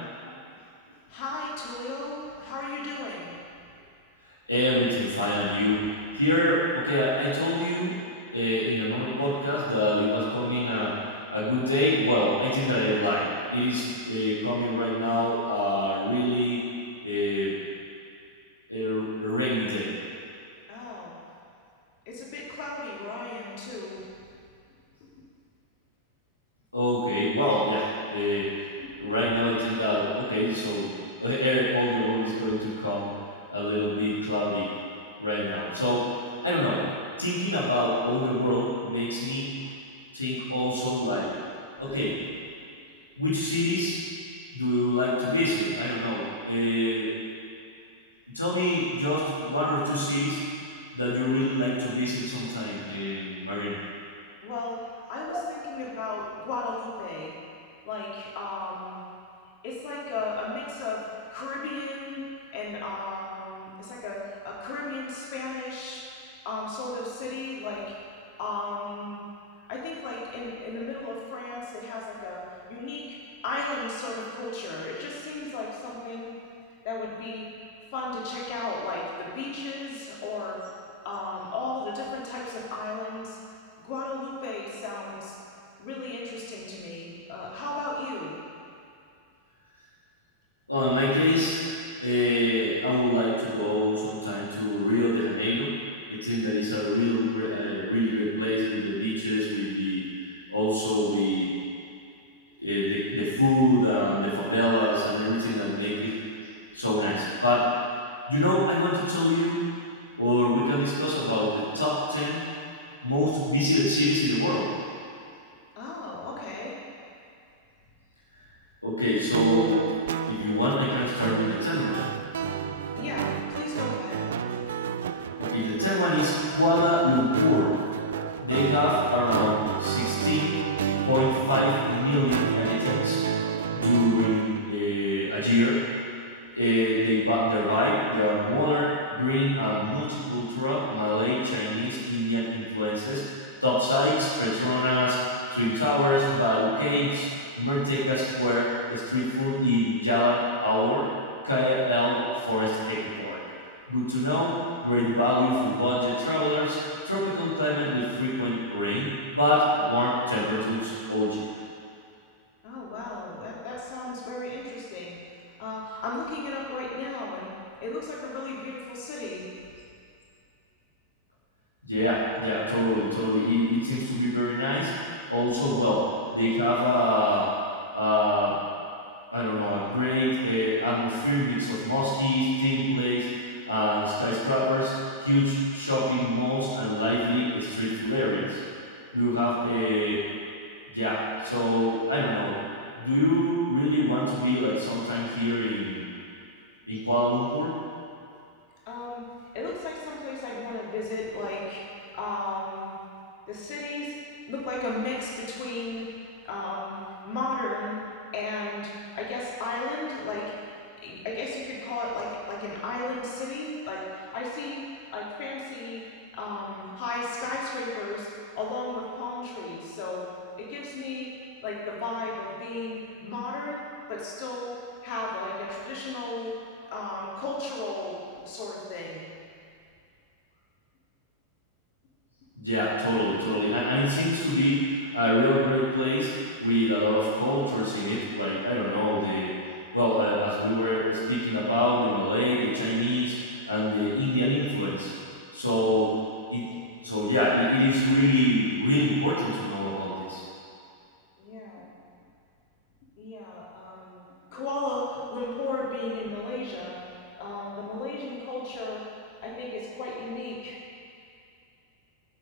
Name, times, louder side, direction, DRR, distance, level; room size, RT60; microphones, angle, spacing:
voice 1, 1.1-3.3 20.7-21.1 22.1-24.0 25.0-25.1 28.8-28.9 54.4-57.3 57.8-59.0 59.6-61.0 61.3-62.2 62.5-66.0 66.4-67.8 68.4-69.2 69.7-73.0 73.4-76.3 76.8-77.4 77.9-80.6 81.0-83.4 83.8-85.3 85.8-88.4 115.8-116.7 123.0-124.2 162.6-165.1 165.6-167.5 167.8-169.4 175.7-175.8 189.3-189.8 198.9-199.3 199.5-201.8 202.1-203.0 203.5-204.1 204.5-206.1 206.4-208.0 208.3-210.5 211.0-214.8 215.1-216.0 216.3-218.3 218.6-220.3 220.6-221.3 221.6-223.8 224.1-224.7 225.0-226.5 226.9-229.2 245.7-245.9 251.4-251.9 253.2-254.2 254.5-257.0 257.4-259.1 259.4-260.8, left 3 dB, 50° left, -4 dB, 3.2 m, -34 dB
voice 2, 4.5-7.9 8.3-11.0 11.3-16.6 17.0-17.5 18.7-19.9 26.7-28.7 29.0-30.9 31.2-33.1 33.5-34.7 35.2-36.1 36.4-36.8 37.2-39.7 40.1-41.4 41.8-42.2 43.2-44.0 44.5-47.1 48.3-50.4 50.9-53.8 55.3-55.4 72.2-72.3 90.7-95.7 96.1-100.1 100.5-101.5 102.6-106.2 106.7-107.7 108.3-109.6 110.2-112.5 113.0-114.7 118.8-119.9 120.3-122.0 125.4-127.8 128.4-130.6 131.0-135.8 136.5-147.3 147.6-151.1 151.4-153.4 153.9-156.8 157.0-161.5 171.9-177.5 177.9-178.6 179.3-188.6 189.1-190.2 190.9-192.5 193.0-196.0 196.9-197.8 232.6-236.3 236.6-239.5 239.9-245.1 245.5-246.1 246.5-246.6 247.0-250.4, left 1 dB, 85° left, -7 dB, 2.4 m, -25 dB
sound 1, 119.3-134.6, right 8 dB, 65° right, 0.5 m, -30 dB
18.0 x 8.1 x 5.3 m, 2.4 s
figure-of-eight pair, 90°, 0 cm